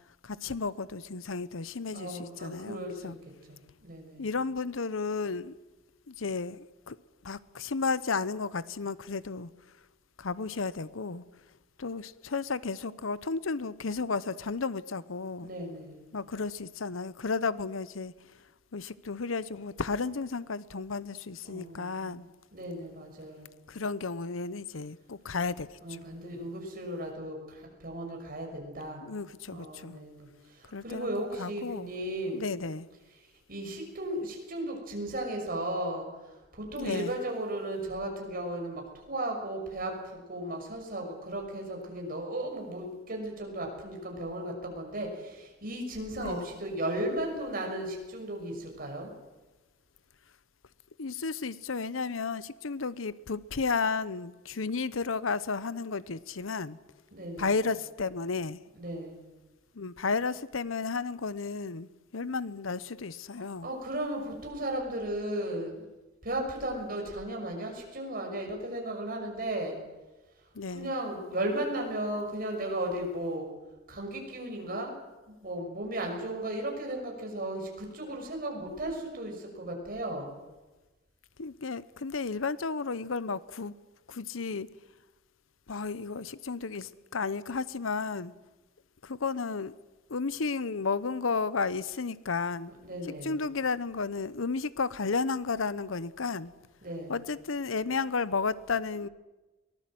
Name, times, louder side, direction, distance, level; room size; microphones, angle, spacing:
voice 1, 0.2-3.2 4.2-5.6 6.1-7.0 7.2-9.5 10.2-11.2 11.8-15.5 16.1-18.1 18.7-22.2 23.7-26.0 29.0-30.0 30.7-31.1 31.4-31.9 32.3-32.9 36.8-37.2 46.2-46.5 51.0-56.8 57.4-58.6 59.7-61.9 62.1-63.7 70.5-70.9 81.4-83.7 84.1-84.7 85.7-88.3 89.0-89.7 90.1-92.7 93.0-96.5 97.1-99.1, left 4 dB, 85° left, 0.9 m, -33 dB
voice 2, 1.9-3.1 3.5-4.3 15.4-16.0 21.4-22.2 22.5-23.5 25.8-29.0 29.5-30.3 30.5-32.5 33.5-49.1 57.1-57.5 58.8-59.3 63.4-65.9 66.2-69.8 70.7-73.5 73.9-74.9 75.3-80.4 92.8-93.5 96.8-97.2, right 1 dB, 45° right, 6.1 m, -35 dB
23.5 x 19.5 x 7.8 m
head